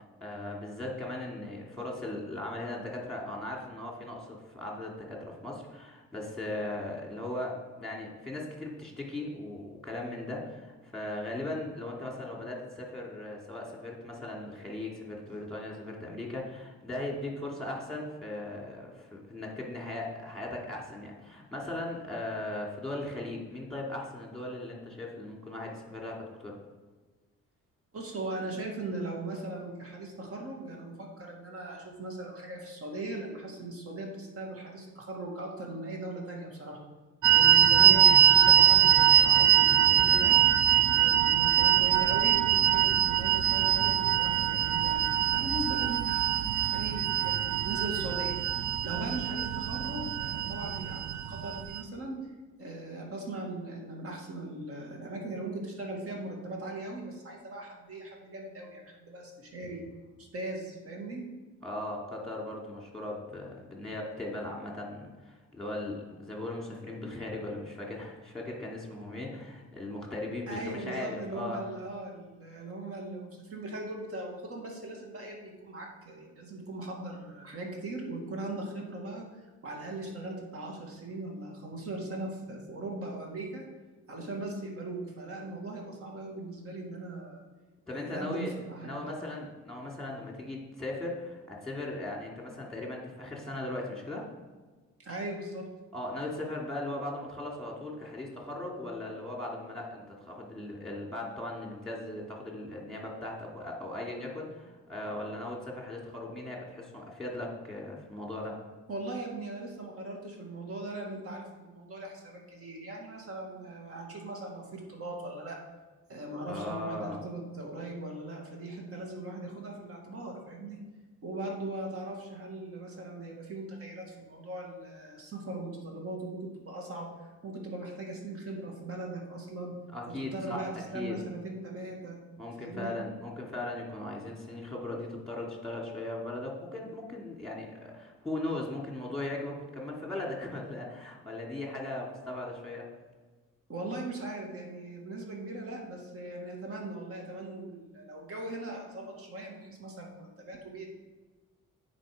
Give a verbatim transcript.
آه، بالذات كمان ان فرص العمل هنا الدكاتره، انا عارف ان هو في نقص في عدد الدكاتره في مصر، بس آه، اللي هو يعني في ناس كتير بتشتكي وكلام من ده. فغالبا لو انت مثلا لو بدات تسافر، آه، سواء سافرت مثلا الخليج، سافرت بريطانيا، سافرت امريكا، ده هيديك فرصه احسن في, في في انك تبني حياه حياتك احسن يعني. مثلا آه، في دول الخليج مين طيب احسن الدول اللي انت شايف اللي ممكن واحد يسافرها كدكتور؟ بص، هو انا شايف ان لو مثلا كحديث تخرج انا بفكر ان انا اشوف مثلا حاجه في السعوديه، لان حاسس ان السعوديه بتستقبل حديث التخرج اكتر من اي دوله تانية بصراحه. ومن زمان يعني في كذا حد اعرفهم شغالين هناك وبمرتبات كويسه قوي، وشايف ان اللايف ستايل كويس ان الواحد يعمل ده يعني. ده بالنسبه للخليج، بالنسبه للسعوديه. لو بقى مش حديث تخرج، آه، طبعا يعني قطر دي مثلا، آه، بسمع ان إن من احسن ال- الاماكن اللي ممكن تشتغل فيها بمرتبات عاليه قوي، بس عايزه بقى حد ايه، حد جامد قوي يعني، حد بقى استشاري استاذ، فاهمني؟ اه، قطر برضو مشهورة ب- بان هي بتقبل عامة، اللي هو ال- زي ما بيقولوا المسافرين بالخارج، ولا مش فاكر مش فاكر كان اسمهم ايه، المغتربين بالخارج، ايوه مش بالظبط، عارف. اللي هم اه ال- اه ال- اللي هم المسافرين بخارج دول بتاع باخدهم، بس لازم بقى يا ابني يكون معاك، يعني لازم تكون محضر حاجات كتير ويكون عندك خبره بقى، وعلى الاقل اشتغلت بتاع عشر سنين ولا خمستاشر سنه في في اوروبا او امريكا علشان بس يقبلوك. فلا الموضوع هيبقى صعب قوي بالنسبه لي ان انا طب انت آه، اقدم ناوي في حاجه ناوي كده. مثلا ناوي مثلا لما تيجي تسافر، هتسافر يعني انت مثلا تقريبا انت في اخر سنة دلوقتي، مش كده؟ ايوه بالظبط. اه، ناوي تسافر بقى اللي هو بعد ما تخلص على طول كحديث تخرج، ولا اللي هو بعد ما لا انت تاخد ال... ال... بعد طبعا الامتياز تاخد ال- النيابة بتاعتك او, أو ايا يكن، آه ولا ناوي تسافر حديث تخرج؟ مين هيبقى تحسهم افيد لك آه في الموضوع ده؟ والله يا ابني انا لسه ما قررتش في الموضوع ده، لان انت عارف ان الموضوع له حسابات كتير يعني. مثلا آه، هنشوف مثلا لو في ارتباط ولا لا. آه، ما اعرفش انا الواحد اه، هيرتبط قريب ولا لا، فدي حتة لازم الواحد ياخدها في الاعتبار، فاهمني؟ وبرضه ما تعرفش هل مثلا هيبقى في متغيرات في موضوع ال- السفر ومتطلباته، ممكن تبقى اصعب، ممكن تبقى محتاجة سنين خبرة في بلدك اصلا، اكيد فتضطر بقى صح، تستنى اكيد. سنتين ثلاثة، ممكن فاهمني؟ فعلا ممكن فعلا يكونوا عايزين سنين خبرة دي، تضطر تشتغل شوية في بلدك. ممكن ممكن يعني هو نوز ممكن الموضوع يعجبك وتكمل في بلدك ولا ولا دي حاجة مستبعدة شوية؟ والله مش عارف يعني، بنسبة كبيرة لا، بس يعني أتمنى، والله أتمنى إن ال- لو الجو هنا ظبط شوية من حيث مثلا مرتبات وبيئة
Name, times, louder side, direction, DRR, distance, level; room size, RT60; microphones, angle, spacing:
voice 1, 0.2-26.6 61.6-71.6 87.9-88.5 88.8-94.3 95.9-108.6 116.5-117.2 129.9-130.7 130.9-131.2 132.4-142.9, left 2 dB, ahead, -2 dB, 2.7 m, -38 dB
voice 2, 27.9-36.8 37.3-40.4 41.0-52.2 52.6-59.8 60.2-61.2 70.5-83.6 84.1-87.4 88.0-89.2 95.0-95.7 108.9-115.6 116.1-120.8 121.2-129.7 130.1-132.2 132.6-133.0 143.7-150.9, right 2 dB, 50° right, 0 dB, 2.0 m, -39 dB
sound 1, 37.2-51.8, right 11 dB, 70° right, 0.5 m, -23 dB
9.2 x 5.2 x 5.0 m, 1.3 s
cardioid pair, 90°, 30 cm